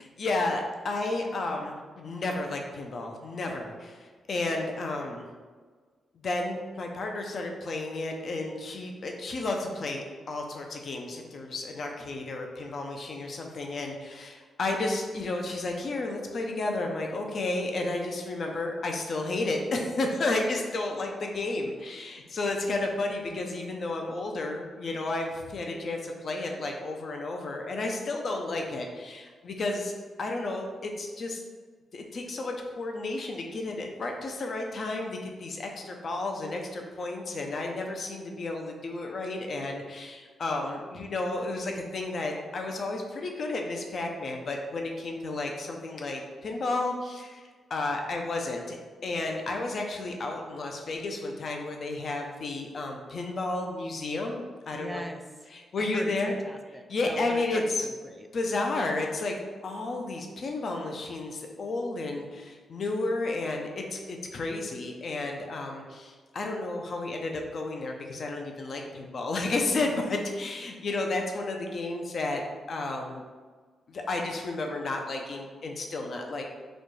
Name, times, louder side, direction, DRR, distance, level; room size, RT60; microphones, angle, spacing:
voice 1, 0.2-5.2 6.2-31.4 31.9-47.4 47.7-48.8 49.0-55.0 55.5-56.4 56.9-57.9 58.3-59.3 59.6-72.4 72.7-73.2 73.9-76.4, left 2 dB, 55° left, 2 dB, 0.5 m, -32 dB
voice 2, 54.7-55.3 55.8-58.3, right 1 dB, 10° right, 5 dB, 0.3 m, -41 dB
4.1 x 2.2 x 3.1 m, 1.5 s
cardioid pair, 85°, 0 cm